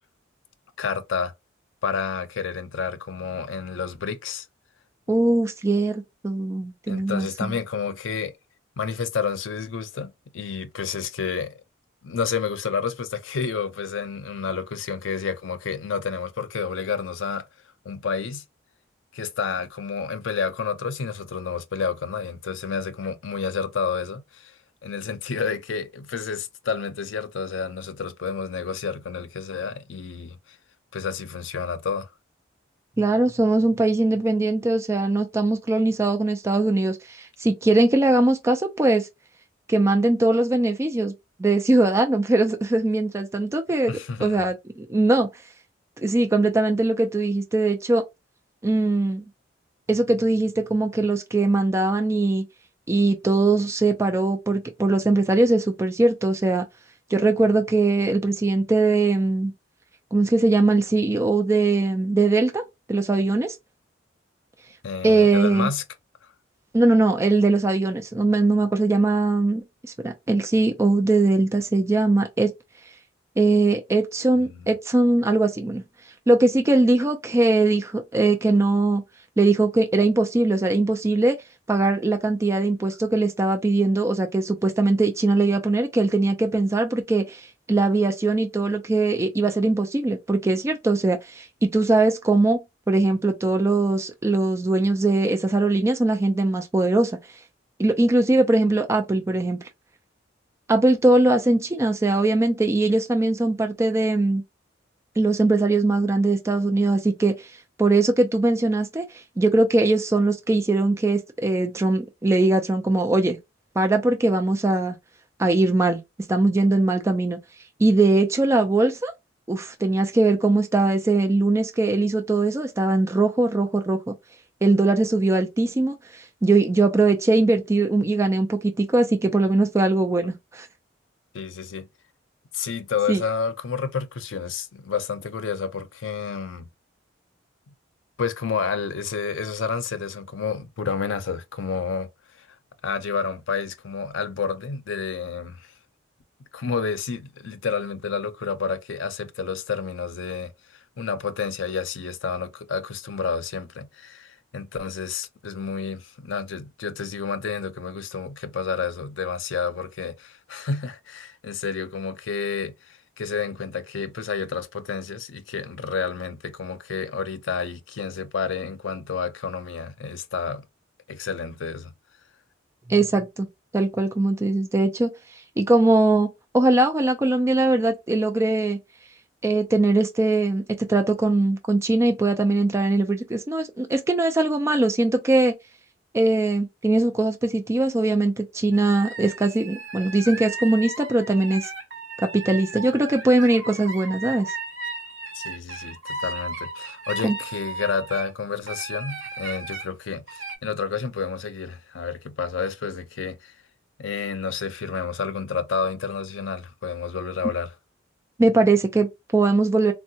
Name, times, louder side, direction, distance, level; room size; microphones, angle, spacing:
voice 1, 0.8-1.3 1.8-4.5 6.9-8.3 8.8-11.6 12.0-17.5 17.8-18.4 19.1-24.5 24.8-30.4 30.9-32.1 43.9-44.4 64.8-65.8 74.3-74.7 131.3-131.9 132.5-136.7 138.2-142.1 142.8-145.6 146.5-150.5 151.0-170.6 171.1-171.9 195.3-203.5 204.0-207.7, left 6 dB, 90° left, 0.5 m, -29 dB
voice 2, 5.1-7.3 33.0-39.1 39.7-41.1 41.4-45.3 46.0-48.0 48.6-49.2 49.9-52.4 52.9-56.7 57.1-59.5 60.1-62.6 62.9-63.6 65.0-65.7 66.7-72.5 73.4-75.8 76.3-79.0 79.4-81.4 81.7-97.2 97.8-99.7 100.7-104.4 105.2-107.5 107.8-113.4 113.8-115.0 115.4-116.0 116.3-117.4 117.8-119.1 119.5-124.1 124.6-130.7 133.1-133.2 172.9-173.5 173.7-176.3 176.5-178.8 179.4-185.5 186.1-191.7 192.2-194.6 197.2-197.4 208.4-209.9, right 2 dB, 15° right, 0.3 m, -21 dB
sound 1, 188.7-198.3 198.7-199.9 200.3-200.6, right 3 dB, 85° right, 0.9 m, -35 dB
3.5 x 2.1 x 2.7 m
head